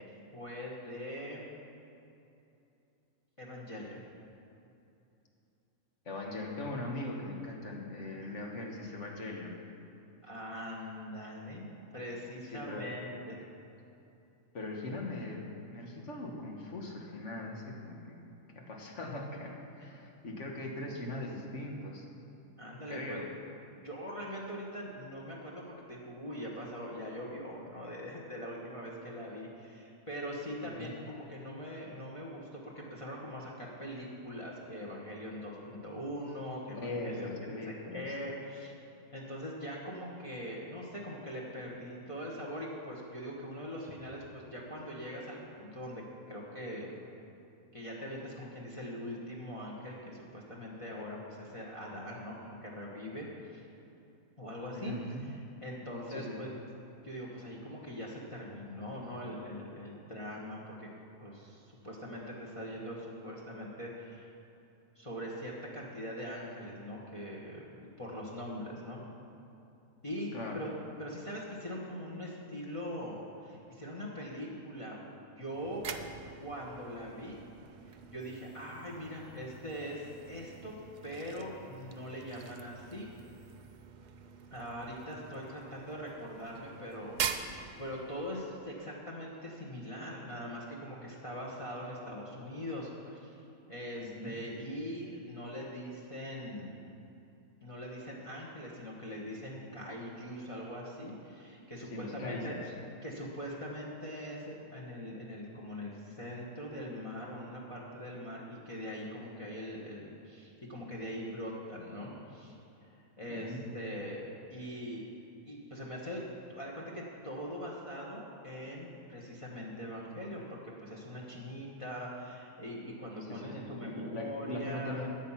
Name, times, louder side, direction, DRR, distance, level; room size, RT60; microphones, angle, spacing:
voice 1, 0.3-1.5 3.4-4.0 10.2-11.7 11.9-13.4 22.6-23.2 23.8-38.7 39.1-47.0 47.7-53.3 53.5-53.6 54.4-54.9 55.6-56.5 57.0-60.9 61.2-64.3 64.9-69.1 70.0-70.7 71.0-75.8 76.4-77.4 78.1-80.7 81.0-83.1 84.5-93.3 93.7-97.0 97.6-102.6 103.0-112.6 113.2-114.2 114.5-115.1 115.4-116.2 116.5-125.0, equal, 25° left, -4 dB, 1.4 m, -42 dB
voice 2, 6.1-9.6 12.5-12.9 14.5-18.2 18.6-22.1 22.9-23.3 30.8-30.9 36.7-38.0 54.7-55.2 56.1-56.4 70.3-70.6 94.0-94.3 101.9-102.6 113.3-113.6 123.3-125.1, left 2 dB, 55° left, 0 dB, 1.8 m, -40 dB
sound 1, 75.5-88.5, right 6 dB, 65° right, 0.4 m, -44 dB
13.0 x 8.4 x 5.8 m, 2.8 s
omnidirectional pair, 1.5 m